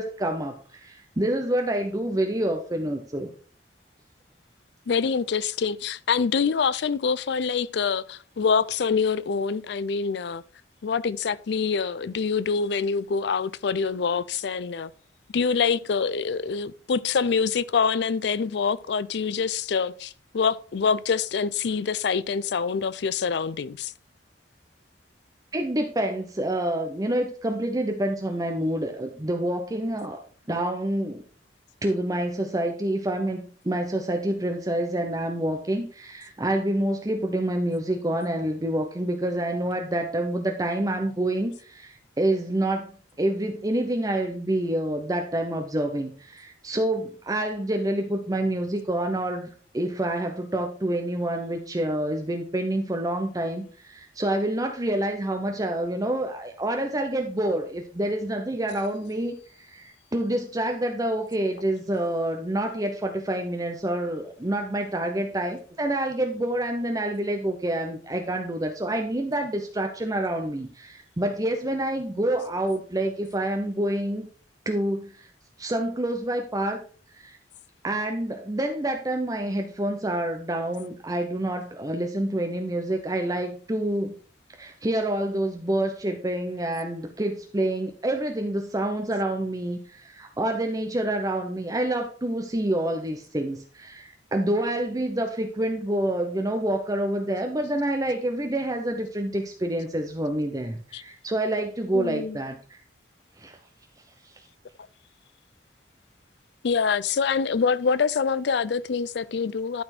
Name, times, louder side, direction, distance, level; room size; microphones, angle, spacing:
voice 1, 0.0-3.3 25.5-30.2 30.5-31.2 31.8-42.9 43.2-74.3 74.7-75.3 75.6-76.8 77.1-77.4 77.8-84.1 84.6-102.8 103.4-103.6 104.2-104.5, right 1 dB, 20° right, 0.7 m, -27 dB
voice 2, 4.9-10.4 10.8-14.9 15.3-23.9 100.9-101.0 101.9-102.4 106.6-109.8, left 5 dB, 65° left, 0.4 m, -25 dB
12.0 x 4.2 x 4.3 m
head